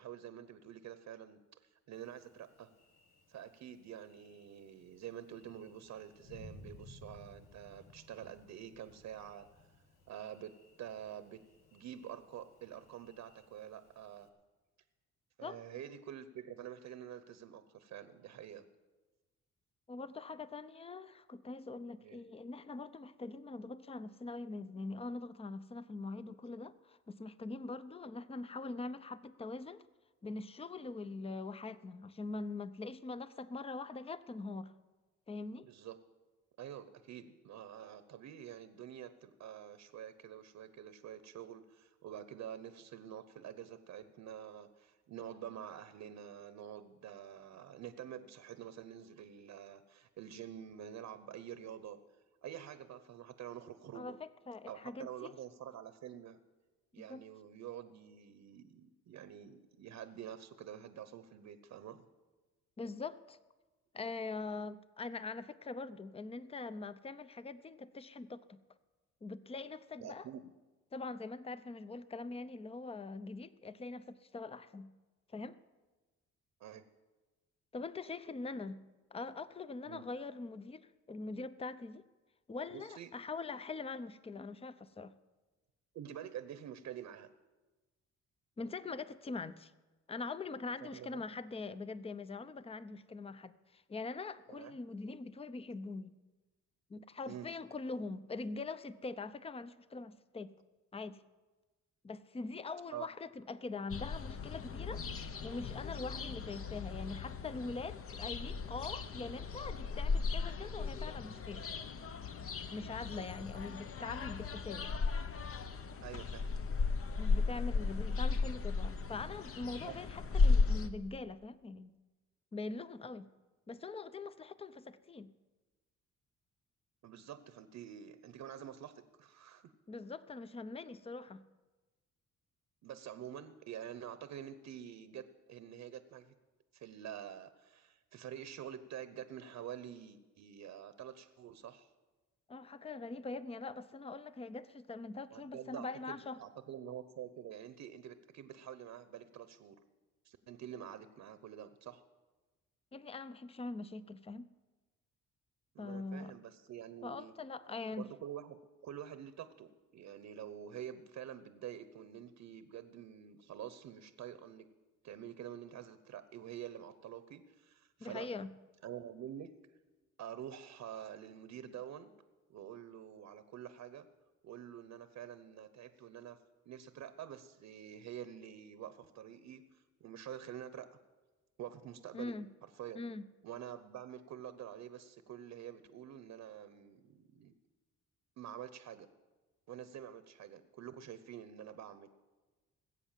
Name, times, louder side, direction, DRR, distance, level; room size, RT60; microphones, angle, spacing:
voice 1, 0.0-1.4 1.9-2.7 3.3-9.7 10.1-10.5 10.8-11.4 11.7-14.3 15.4-18.6 22.0-22.2 35.6-36.0 36.6-52.0 52.4-54.2 54.7-56.4 56.9-62.0 70.0-70.5 76.6-76.9 79.9-80.1 82.7-83.1 85.9-87.3 90.6-91.3 94.5-94.7 97.3-97.5 102.9-103.1 116.0-116.5 119.8-120.0 127.0-129.7 132.8-136.3 136.7-141.9 145.3-149.8 150.2-152.0 155.7-157.3 157.9-158.6 158.8-164.6 165.0-168.3 168.8-169.5 170.2-172.1 172.5-174.1 174.4-176.4 176.6-180.9 181.6-182.3 182.8-183.0 183.4-187.5 188.4-189.1 189.7-192.1, right 10 dB, 70° right, 12 dB, 0.9 m, -47 dB
Thunder, 1.9-14.3, left 2 dB, 85° left, 1.9 m, -60 dB
voice 2, 19.9-29.8 30.2-34.7 35.3-35.7 53.9-55.3 57.0-57.2 62.8-63.4 63.9-68.6 69.2-70.3 70.9-74.9 75.3-75.6 77.7-78.8 79.1-82.0 82.5-85.1 88.6-89.7 90.1-96.1 96.9-100.5 100.9-101.2 102.0-105.0 105.4-111.7 112.7-114.9 117.2-121.9 122.5-123.3 123.7-125.3 129.9-131.4 142.5-146.4 152.9-154.5 155.8-156.3 157.0-158.0 168.0-168.5 182.1-182.5 182.9-183.2, left 3 dB, 20° left, 15 dB, 0.6 m, -43 dB
sound 1, 103.9-120.9, left 4 dB, 45° left, 1.0 m, -35 dB
20.0 x 8.2 x 7.4 m, 1.2 s
cardioid pair, 90°, 30 cm